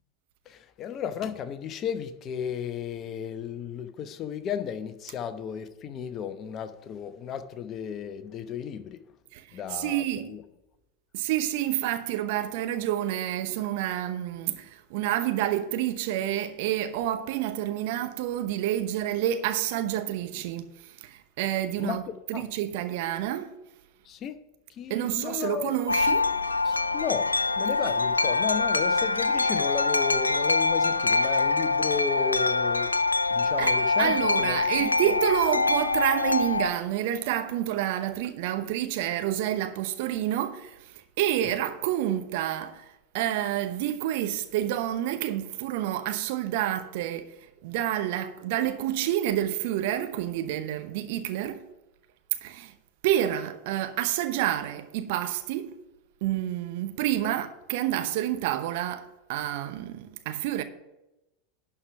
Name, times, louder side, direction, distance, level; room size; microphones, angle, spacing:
voice 1, 0.5-9.0 9.5-10.4 21.8-22.4 24.0-24.4 24.7-25.8 26.6-32.9 33.3-35.1 57.2-57.4, left 8 dB, 35° left, 0.8 m, -34 dB
voice 2, 9.3-10.4 11.1-22.0 22.3-23.6 24.9-26.3 33.6-33.7 34.0-47.4 47.6-51.7 52.4-52.7 53.0-55.8 56.2-60.6, right 12 dB, 55° right, 0.8 m, -29 dB
Wind chime, 25.9-36.7, left 3 dB, 85° left, 0.3 m, -24 dB
11.5 x 4.8 x 6.8 m
figure-of-eight pair, 85°, 0 cm